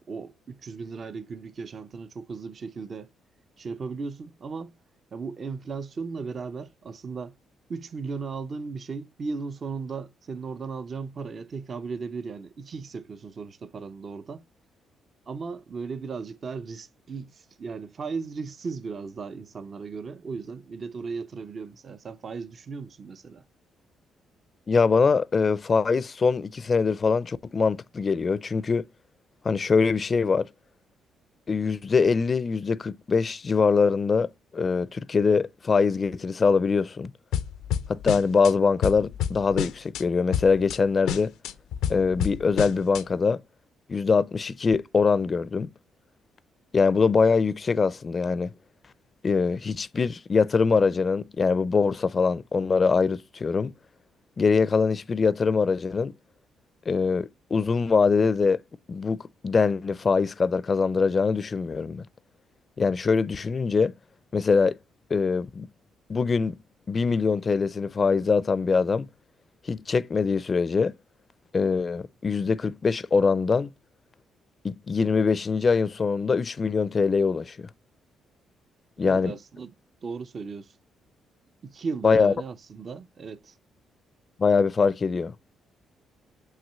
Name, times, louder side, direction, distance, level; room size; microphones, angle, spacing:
voice 1, 0.1-3.1 3.6-4.7 5.1-7.3 7.7-14.4 15.3-23.4 79.0-79.7 80.0-80.7 81.6-83.5, right 5 dB, 45° right, 0.6 m, -36 dB
voice 2, 24.7-28.9 29.4-30.5 31.5-37.1 37.9-41.3 41.9-43.4 43.9-45.7 46.7-48.5 49.2-53.7 54.4-56.1 56.9-58.6 58.9-62.0 62.8-63.9 64.3-64.8 65.1-65.7 66.1-66.6 66.9-69.1 69.7-70.9 71.5-73.7 74.6-77.7 79.0-79.3 82.0-82.3 84.4-85.3, left 5 dB, 35° left, 0.4 m, -23 dB
sound 1, 37.3-38.5 38.8-40.0 40.3-40.8 41.1-43.0, left 10 dB, 90° left, 0.6 m, -29 dB
5.8 x 2.9 x 5.5 m
cardioid pair, 90°, 0 cm